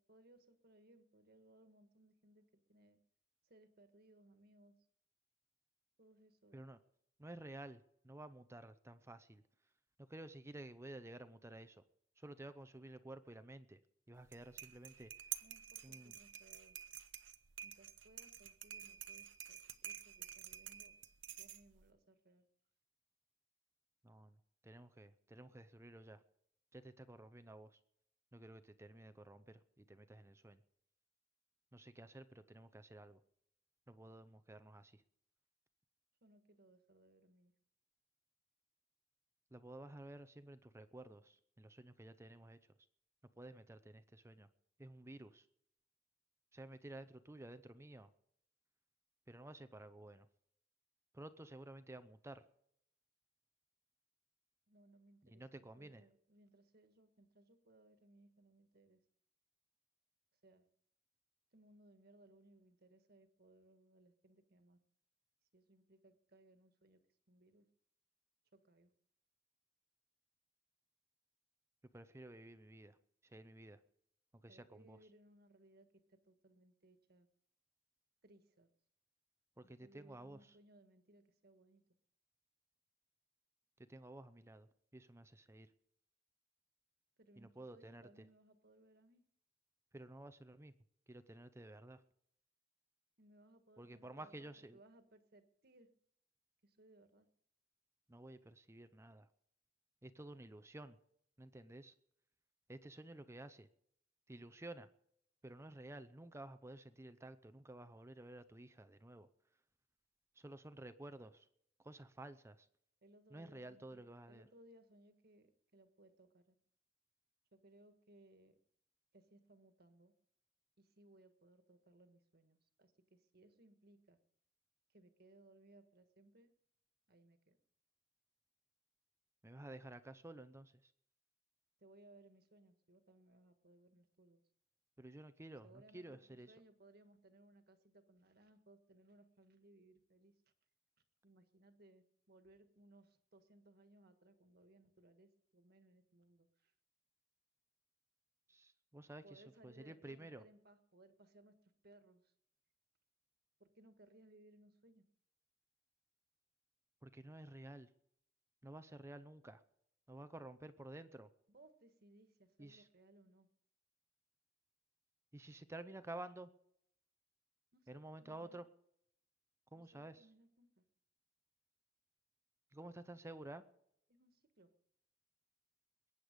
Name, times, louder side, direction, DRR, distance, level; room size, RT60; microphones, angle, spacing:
voice 1, 0.0-3.0 3.4-4.7 6.0-6.6 15.4-16.8 17.6-20.9 21.4-22.5 36.2-37.5 54.7-59.0 60.4-60.7 61.5-64.8 65.5-67.0 67.3-67.7 68.5-68.9 74.5-77.3 78.2-78.7 79.8-81.8 87.2-89.2 93.2-95.9 96.6-97.3 113.0-114.0 114.3-116.5 117.5-118.6 119.1-120.1 120.8-124.2 124.9-126.5 127.1-127.6 131.8-134.4 135.6-140.3 141.2-146.7 149.2-152.3 153.6-155.0 161.5-163.5 167.7-168.6 169.7-170.8 174.1-174.7, right 1 dB, 60° right, 8 dB, 1.6 m, -66 dB
voice 2, 7.2-9.4 10.0-11.8 12.2-13.8 14.1-15.3 15.8-16.2 24.0-26.2 26.7-27.8 28.3-30.6 31.7-33.2 33.9-35.0 39.5-42.6 43.4-44.5 44.8-45.5 46.5-48.1 49.3-50.3 51.1-52.5 55.2-56.1 71.9-73.0 73.2-73.8 74.3-75.0 79.6-80.6 83.8-85.7 87.4-88.3 89.9-90.7 91.1-92.0 93.8-94.8 98.1-99.3 100.0-101.0 101.4-101.9 102.7-103.7 104.3-104.9 105.4-109.3 110.3-111.5 111.8-112.7 113.3-114.5 129.4-130.9 135.0-136.5 148.5-150.4 157.0-157.9 158.6-159.6 160.1-161.3 162.6-162.9 165.3-166.5 167.9-168.6 169.7-170.3 172.7-173.6, right 1 dB, 15° right, 12 dB, 0.7 m, -53 dB
sound 1, 14.2-21.9, right 11 dB, 75° right, 0.9 m, -50 dB
22.0 x 9.8 x 5.2 m, 0.71 s
head